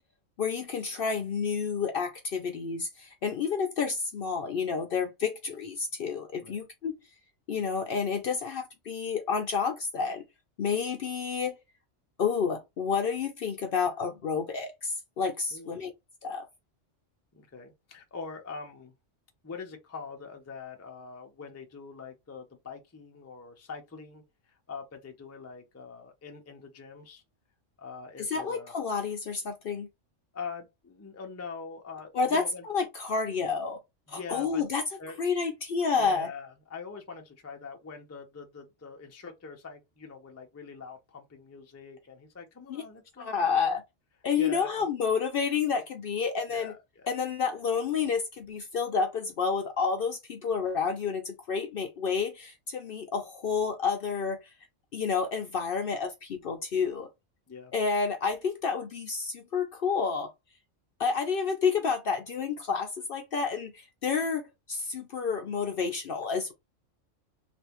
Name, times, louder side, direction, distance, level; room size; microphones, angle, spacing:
voice 1, 0.4-6.9 7.5-10.2 10.6-11.5 12.2-15.9 16.2-16.4 28.2-29.9 32.1-33.8 34.1-34.8 35.2-36.3 42.7-42.8 43.2-43.8 44.2-46.7 47.1-54.4 54.9-57.1 57.7-60.3 61.0-66.5, left 5 dB, 60° left, 0.6 m, -30 dB
voice 2, 15.5-15.8 17.3-18.9 19.4-24.2 24.7-27.2 27.8-28.7 30.3-32.6 34.1-34.6 35.0-35.2 36.0-43.7 44.4-44.9 46.5-47.1 57.5-57.7, left 5 dB, 20° left, 0.4 m, -43 dB
3.3 x 2.5 x 2.9 m
omnidirectional pair, 1.3 m